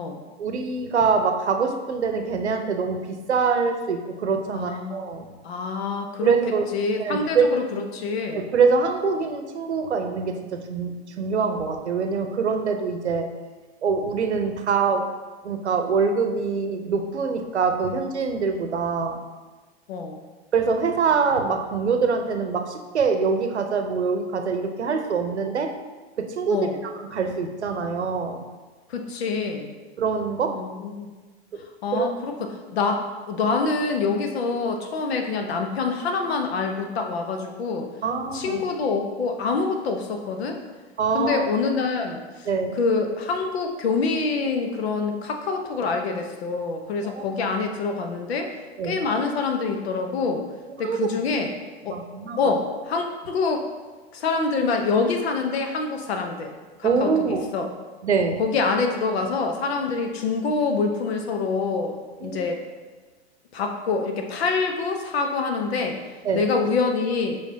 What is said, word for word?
어 우리가 막 가고 싶은 데는 걔네한테 너무 비쌀 수 있고 그렇잖아요. 아 그래서 그렇겠지. 네 그래서 상대적으로 네 그렇지. 그래서 한국인 친구가 있는 게 진짜 중 중요한 것 같아요. 왜냐면 그런 데도 이제 어 우리는 다 그러니까 월급이 높으니까 그 현지인들보다. 어. 그래서 회사 막 동료들한테는 막 쉽게 "여기 가자." 뭐 "여기 가자." 이렇게 할 수 없는데 그 어. 친구들이랑은 갈 수 있잖아요. 그치. 그런 거? 어. 그 그런 아 그렇군. 나 나는 여기서 처음에 그냥 남편 하나만 알고 딱 와 가지고 아. 친구도 없고 아무것도 없었거든. 근데 아 어느 날 네. 그 한국 교민 그런 카카오톡을 알게 됐어. 그래서 거기 어. 안에 들어갔는데 꽤 네. 많은 사람들이 있더라고. 근데 그중에 어 많구나. 어 한국 사람들만 여기 사는데 한국 사람들 카카오톡에 오. 있어. 거기 네. 안에 들어가서 사람들이 중고 물품을 서로 음. 인제 받고 이렇게 팔고 사고 하는데 내가 네. 우연히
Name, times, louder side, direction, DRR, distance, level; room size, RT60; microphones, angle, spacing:
voice 1, 0.4-5.3 6.2-6.7 7.0-7.6 8.3-13.3 13.8-15.1 15.4-19.2 20.5-25.7 26.2-26.7 27.0-28.5 30.0-30.6 31.5-31.6 31.9-32.1 38.0-38.7 41.0-41.5 42.5-42.8 47.0-47.3 48.8-48.9 50.8-51.1 51.9-52.5 56.8-57.5 58.0-58.4 62.2-62.4 66.2-66.4, right 5 dB, 85° right, 6 dB, 0.7 m, -24 dB
voice 2, 4.5-5.0 5.4-6.4 6.7-8.4 19.9-20.2 26.5-26.8 28.9-29.8 30.6-31.1 31.8-37.9 38.3-40.6 41.1-42.5 42.8-48.6 48.8-50.4 50.8-51.5 51.8-52.0 52.4-53.6 54.1-56.5 56.8-57.7 58.4-62.6 63.5-66.0 66.3-67.4, left 4 dB, 70° left, 4 dB, 0.9 m, -26 dB
7.2 x 4.9 x 2.8 m, 1.3 s
hypercardioid pair, 95°, 33 cm